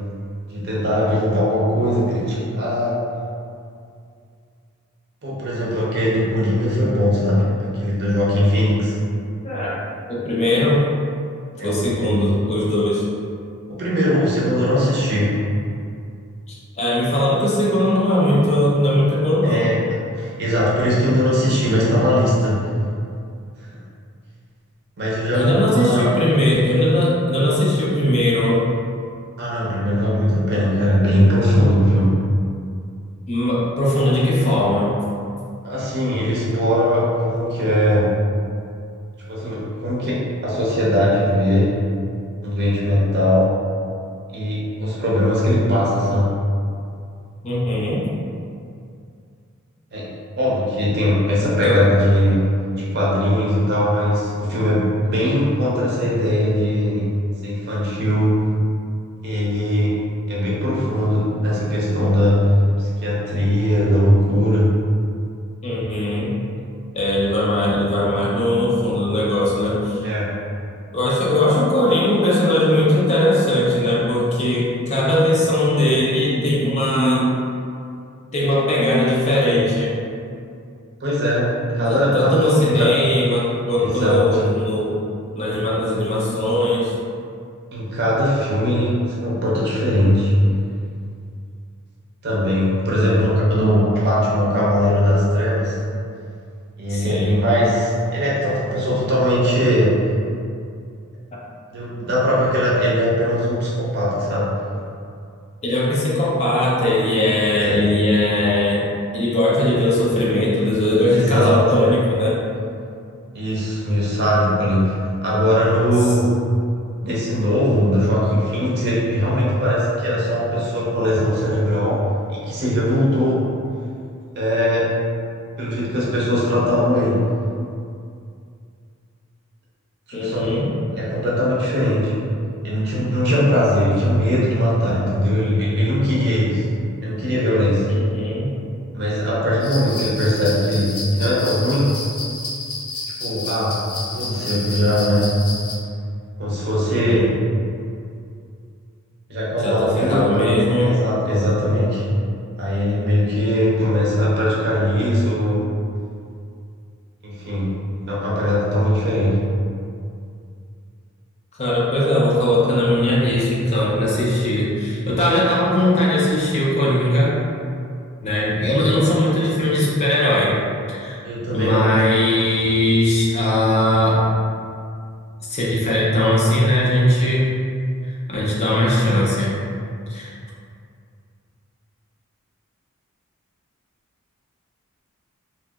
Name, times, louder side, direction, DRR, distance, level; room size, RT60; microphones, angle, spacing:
voice 1, 0.5-3.0 5.2-9.0 11.6-12.2 13.7-15.4 19.4-22.7 25.0-26.1 29.4-32.2 35.6-38.1 39.3-41.8 42.4-43.5 44.3-46.3 49.9-50.1 50.4-52.5 52.7-57.1 57.4-58.4 59.2-60.0 60.3-64.8 70.0-70.3 81.0-81.5 81.7-82.9 83.8-84.4 87.7-90.3 92.2-95.8 96.8-100.0 101.7-104.5 107.6-107.8 111.1-111.6 113.3-114.9 115.2-116.4 117.0-122.0 122.3-123.4 124.3-124.9 125.6-127.2 130.1-130.6 131.0-132.1 132.6-136.7 137.0-137.9 138.9-141.9 143.2-143.8 144.1-145.3 146.4-147.3 149.3-150.5 150.8-152.1 152.6-155.7 157.2-157.7 158.1-159.4 171.2-171.9 179.1-179.3, equal, 50° right, -6 dB, 0.6 m, -20 dB
voice 2, 10.1-10.8 11.6-13.0 16.5-19.7 25.3-28.7 33.3-35.0 47.4-48.0 51.4-51.8 65.6-66.3 66.9-70.0 70.9-77.4 78.3-80.0 81.8-85.0 85.3-86.9 96.9-97.4 101.3-101.4 105.6-112.4 130.1-130.7 137.9-138.5 146.9-147.2 149.6-151.0 161.6-167.4 168.2-170.6 170.9-171.2 171.5-174.2 175.4-177.5 178.3-179.5 180.1-180.3, left 1 dB, 30° left, -5 dB, 0.4 m, -19 dB
sound 1, 139.6-145.7, left 3 dB, 90° left, 0.5 m, -30 dB
2.8 x 2.7 x 2.3 m, 2.4 s
head